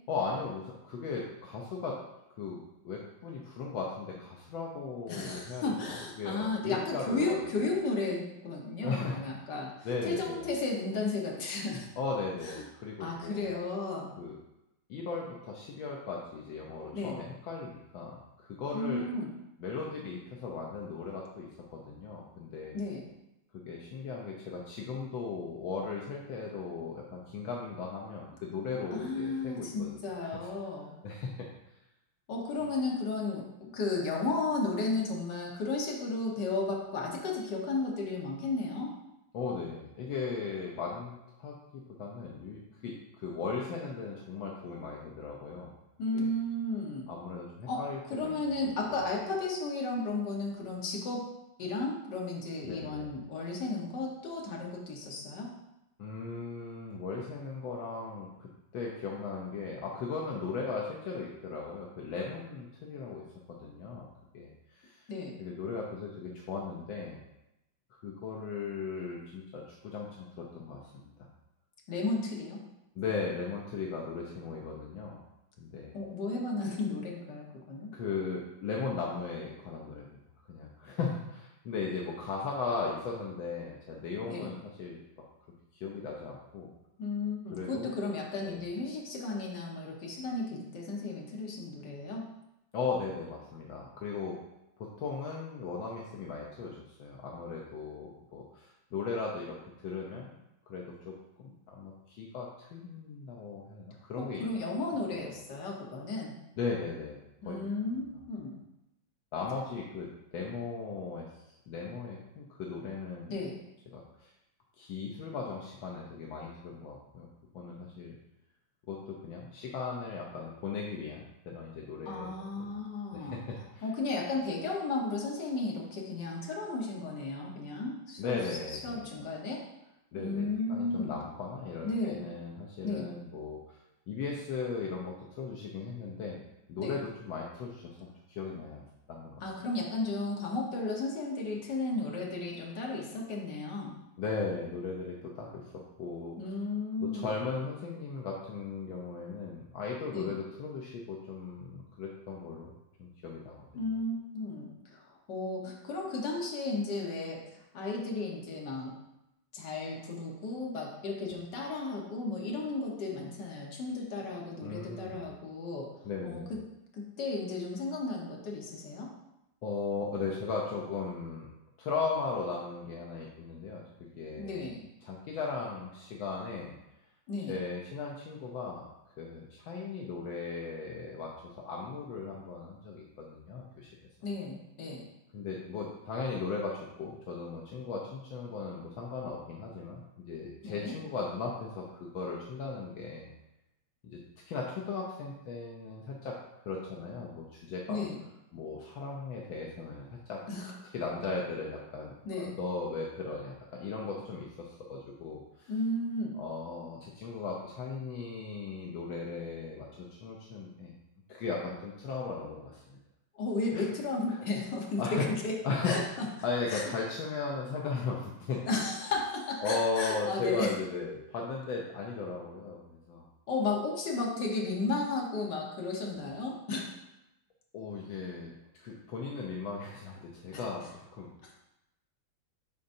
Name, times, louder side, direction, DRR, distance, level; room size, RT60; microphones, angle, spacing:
voice 1, 0.1-2.0 2.3-7.7 8.8-9.2 9.8-10.5 12.0-13.5 14.2-14.4 14.9-19.1 19.6-22.7 23.5-30.3 31.0-31.5 32.6-32.7 39.3-45.7 46.1-46.3 47.1-48.7 52.6-53.1 56.0-64.1 64.3-65.0 65.4-67.2 67.9-71.1 73.0-75.2 75.6-75.9 77.9-80.2 80.5-85.0 85.8-86.7 87.5-87.9 88.4-88.6 92.7-94.4 94.8-99.6 99.8-100.4 100.7-101.1 101.4-104.5 106.6-107.6 109.3-113.3 113.9-114.3 114.8-117.3 117.5-118.1 118.9-122.3 122.6-122.7 123.1-123.9 128.2-129.0 130.1-133.8 134.1-136.4 136.7-138.8 139.1-139.3 144.2-146.4 147.0-152.7 153.0-153.9 164.6-165.2 166.0-166.5 169.6-171.5 171.8-173.8 174.2-174.6 175.0-176.8 177.5-178.9 179.2-183.9 185.3-190.0 190.3-193.3 194.0-194.2 194.4-198.0 198.5-200.4 200.9-205.7 206.4-210.9 211.3-213.0 213.7-213.9 214.3-214.4 215.0-215.2 215.6-216.0 216.4-218.6 219.6-223.3 227.7-228.5 228.8-231.3, left 4 dB, 80° left, -2 dB, 1.5 m, -37 dB
voice 2, 5.1-11.9 12.4-12.6 13.0-14.1 16.9-17.2 18.7-19.3 22.7-23.1 28.9-30.9 32.3-38.9 46.0-47.1 47.7-47.8 48.1-51.2 51.6-55.5 65.1-65.4 71.9-72.6 75.9-77.9 84.3-84.5 87.0-92.2 104.2-106.4 107.4-108.6 113.3-113.6 122.1-123.4 123.8-129.6 130.1-131.1 131.8-132.2 132.8-133.1 136.7-137.0 139.4-144.0 146.3-147.3 150.1-150.3 153.7-158.9 159.5-165.9 166.2-166.6 166.9-169.1 174.4-174.8 177.3-177.6 184.2-185.1 190.6-190.9 197.9-198.2 200.5-200.7 202.2-202.6 205.7-206.3 213.3-215.5 215.8-216.3 216.7-216.9 218.7-220.7 223.5-226.9 230.5-230.6 231.4-231.5, left 3 dB, 60° left, -1 dB, 1.7 m, -34 dB
10.5 x 3.8 x 2.6 m, 0.89 s
omnidirectional pair, 2.2 m